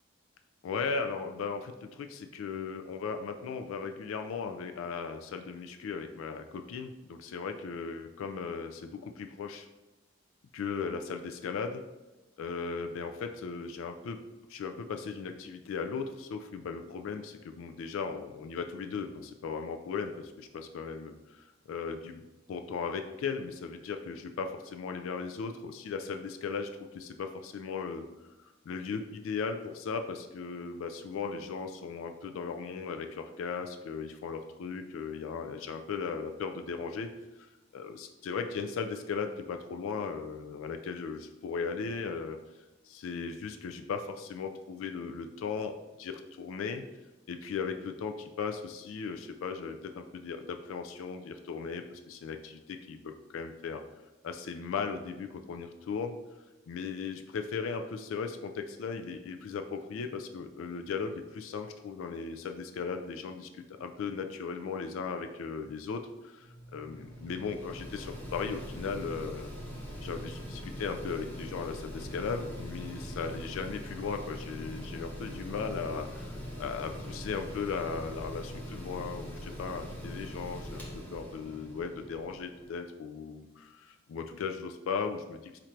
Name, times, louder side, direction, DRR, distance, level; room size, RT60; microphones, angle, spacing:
voice 1, 0.6-9.7 10.5-11.8 12.4-14.2 14.5-22.2 22.5-28.0 28.4-37.1 37.4-37.5 37.7-42.4 42.8-46.8 47.3-53.8 54.2-56.2 56.7-69.5 70.0-85.6, left 5 dB, 90° left, 6 dB, 0.3 m, -37 dB
Mechanical fan, 66.4-82.7, equal, 10° left, 0.7 m, -42 dB
4.4 x 2.5 x 4.4 m, 1.1 s
head